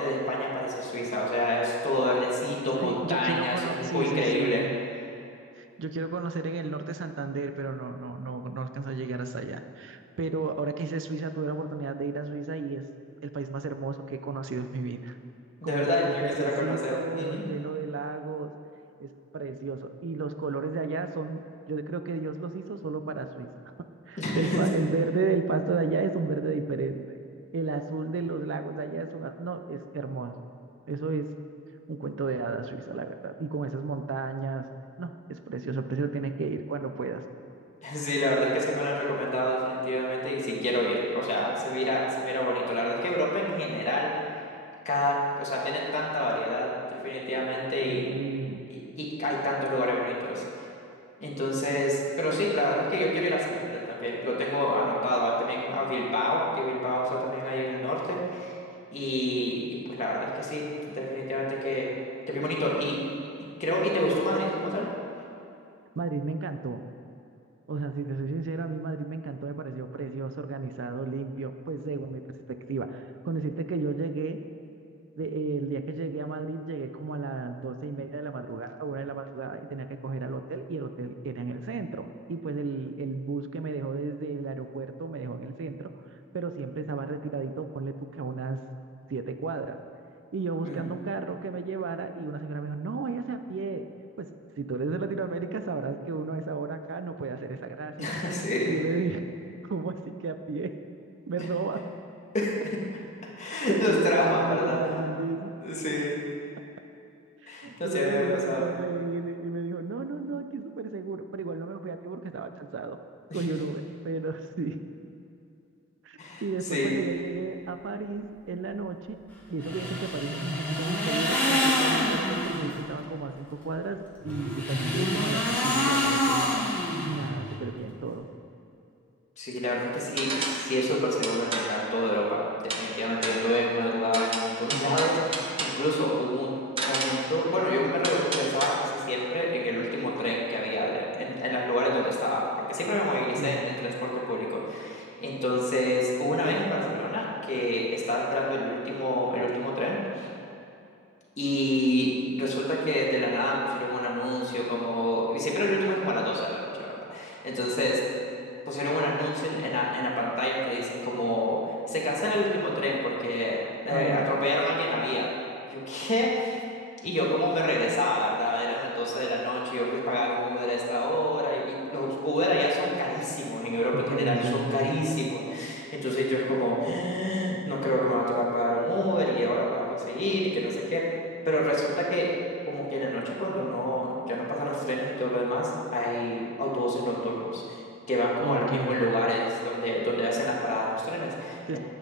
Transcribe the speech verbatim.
de España parece Suiza, o sea, es todo verdecito, Yo, yo quiero montañas, conocer, un poco sí, sí, sí. increíble. Yo quiero conocer en el norte Santander, pero no, no, no, no alcanzo a llegar hasta allá. Pero ahora que hice Suiza, tuve la oportunidad de ir a Suiza y es el país más hermoso que he conocido en mi vida. De Como verdad, yo quisiera conocer. verdecito, lleno Ujú. de lagos, es precioso. Y los colores de allá son, yo creo que Dios los hizo solo para Suiza. El, pa- el verde del pasto de allá es un verde diferente. El azul de los lagos de allá es un, az- no, es hermoso. Eso es un cuento de hadas Suiza, la verdad. Y con esas montañas, no, es precioso, precioso, tienes que ir cuando puedas. Sí, la verdad es que sí me lo han recomendado definitivamente y sí quiero ir. O sea, se mira, se mira bonito. La verdad es que Europa en general, cada, o sea, tiene tanta variedad definitivamente y, Sí. y, y hay tantos lugares bonitos. Entonces, pero sí, la verdad es que yo quiero ir a Santander también. Lo tengo anotado también a Bilbao, que Bilbao está también ahí en el norte. Y, y pues la verdad es que sí, definitivamente que, que bien bonito. Y, y creo que te gustó Madrid como tal. Madrid me encantó. O sea, si te soy sincero, a mí Madrid me encantó, me pareció precioso, organizado, limpio, pues según mi perspectiva. Con decirte que yo llegué, de- el día que llegué a Madrid, llegué como a las doce y media de la madrugada, a una de la madrugada, y tenía que coger al hotel, y el hotel era en el centro. Y pues el, el bus que me dejó desde el aeropuerto me dejó en el centro, pero siempre estaba retiradito, ponle tú que a unas siete cuadras. Y yo buscando un carro que me llevara, y una señora me dijo, no, váyase a pie. Pues si tú eres de Latinoamérica, sabrás que uno a esa hora acá no puede hacer esa gracia. Y yo le Sí. dije, ¿cómo así que a pie? Me roba. Los traumas, Traumas de la ¿verdad? grandeza. Sí. No sé, me había Y, y pasado. me, y me- y me dijo, no, no, no, aquí es súper seguro. Pero igual no me fui a pie porque estaba cansado. Cogí un Uber, pero sí. Y después cuando ya Sí. llegué a París en la noche, y eso que dicen que París es un poquito más seguro, yo estaba en el centro, y eso estaba como a cinco cuadras, y, y casi que no había policía por ese lado. Y nada, súper bien todo. Sí, la verdad es que sí, sí es súper seguro en general toda Europa, definitivamente. Yo he madrugado en un montón de lados, incluso hubo un momento, bueno, yo me recuerdo que pensaba casi siempre en el último tren que había de- en, en los lugares donde estaba, porque siempre me movilicé en Sí. transporte público. Entonces, hubo una vez en Barcelona que estaba esperando el último, el último tren. Y resulta que de la nada pusieron un anuncio como, y siempre el último es como a las doce de la noche, ¿verdad? Entonces pusieron un anuncio en en la, en la pantalla que dice como, se cancela el último tren porque eh, Ah, atropellaron a alguien en la vía. Yo, ¿qué? Y yo como me regresaba, ¿verdad? Eran las doce de la noche, yo fui a pagar un Uber a esta hora, y los Uber allá son carísimos, en Europa en general son sí. carísimos. Entonces yo es como, no creo que me va a tocar pagar un Uber y ahora lo voy a conseguir y que no sé qué. Pero resulta que como que en la noche cuando no, ya no pasan los trenes y todo lo demás, hay autobuses nocturnos que van como a Ok. los mismos lugares donde, donde hacen las paradas los trenes.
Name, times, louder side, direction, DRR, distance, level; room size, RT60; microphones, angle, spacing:
voice 1, 0.0-4.6 15.6-17.4 24.2-24.6 37.8-44.1 44.8-48.1 49.0-50.7 51.2-58.5 58.9-60.7 60.9-61.9 62.3-63.0 63.6-64.9 90.6-90.8 98.0-98.7 102.3-102.5 103.4-104.8 105.6-106.1 107.5-108.7 113.3-113.4 116.2-116.4 116.7-116.9 129.4-136.6 136.8-142.4 142.7-150.3 151.4-158.0 158.6-165.3 165.6-166.6 167.0-181.0 181.4-182.3 182.7-187.8 188.1-191.8, left 1 dB, 35° left, -3 dB, 1.6 m, -28 dB
voice 2, 2.8-4.8 5.6-12.8 13.2-15.1 15.6-18.5 19.0-21.4 21.7-23.5 24.1-27.2 27.5-30.4 30.9-31.3 31.9-34.7 35.0-37.2 47.9-48.7 66.0-66.8 67.7-72.2 72.5-74.4 75.2-85.9 86.3-88.6 89.1-89.8 90.3-93.9 94.2-94.3 94.6-98.1 98.7-99.3 99.7-100.7 101.3-101.8 103.7-105.5 107.4-113.0 113.3-114.8 116.0-119.2 119.5-126.6 127.0-128.2 143.4-143.6 163.9-164.5 173.9-175.0 188.4-189.0 191.7-191.8, right 4 dB, 65° right, 9 dB, 0.4 m, -33 dB
sound 1, 119.6-122.8 124.2-127.6, left 1 dB, 10° left, 1.2 m, -27 dB
sound 2, 130.2-130.7 131.2-131.8 132.7-132.9 133.2-133.5 134.1-135.9 136.8-137.3 138.0-138.8, right 3 dB, 30° right, 0.7 m, -31 dB
10.5 x 8.1 x 3.7 m, 2.6 s
head